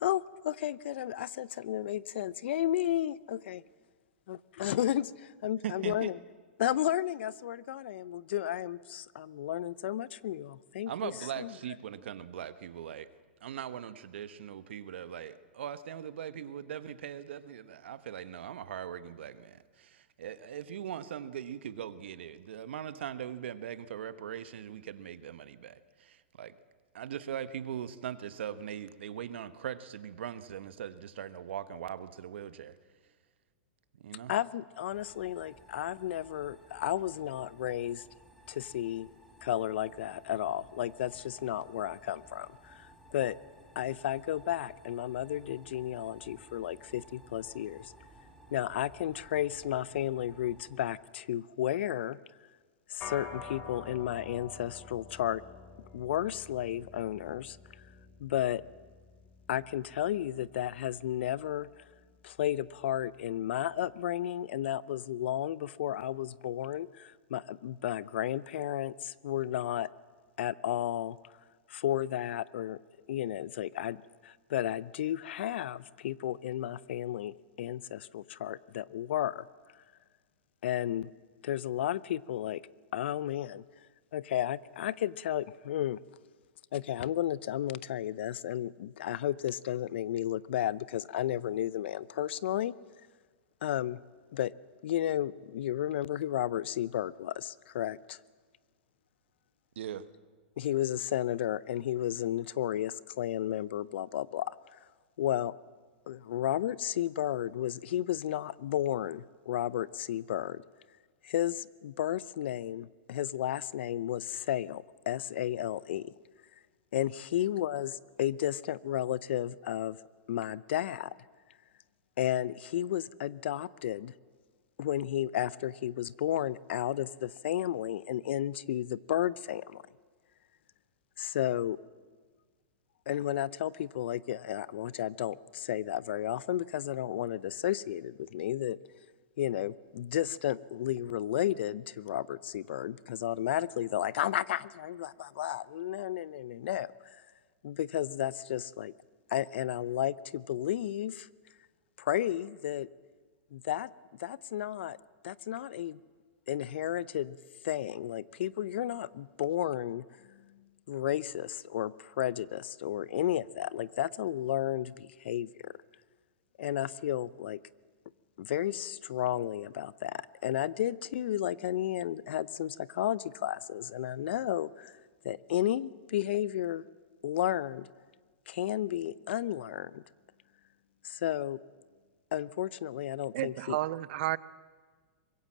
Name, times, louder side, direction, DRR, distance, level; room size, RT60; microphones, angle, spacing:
voice 1, 0.0-3.6 4.3-6.2 6.6-11.5 34.3-38.0 38.5-39.1 39.4-43.3 43.8-47.9 48.5-52.2 52.9-55.4 55.9-57.6 58.2-58.6 59.5-61.7 62.2-69.9 70.4-71.2 71.7-72.8 73.1-79.5 80.6-81.1 81.4-82.6 82.9-83.6 84.1-86.0 86.7-92.7 93.6-94.0 94.3-94.5 94.8-98.2 100.6-104.5 105.2-105.5 106.1-110.6 111.2-116.1 116.9-120.0 120.3-121.1 122.2-124.1 124.8-129.8 131.2-131.8 133.1-138.8 139.4-147.2 147.6-148.9 149.3-151.3 152.0-152.9 153.5-153.9 154.2-155.0 155.2-156.0 156.5-157.4 157.6-160.4 160.9-165.7 166.6-167.6 168.4-174.9 175.2-176.8 177.2-177.9 178.5-180.0 181.0-181.6 182.3-183.8, left 12 dB, 70° left, 21 dB, 0.6 m, -33 dB
voice 2, 5.6-6.1 10.9-13.1 13.4-26.5 26.9-32.8 34.0-34.3 99.7-100.1, right 9 dB, 75° right, 14 dB, 1.2 m, -40 dB
sound 1, 34.9-50.9, right 1 dB, ahead, 3.1 m, -57 dB
sound 2, 53.0-62.5, left 5 dB, 30° left, 3.7 m, -49 dB
voice 3, 183.3-184.4, right 16 dB, 60° right, 19 dB, 0.7 m, -31 dB
24.0 x 21.5 x 7.5 m, 1.5 s
hypercardioid pair, 120°, 6 cm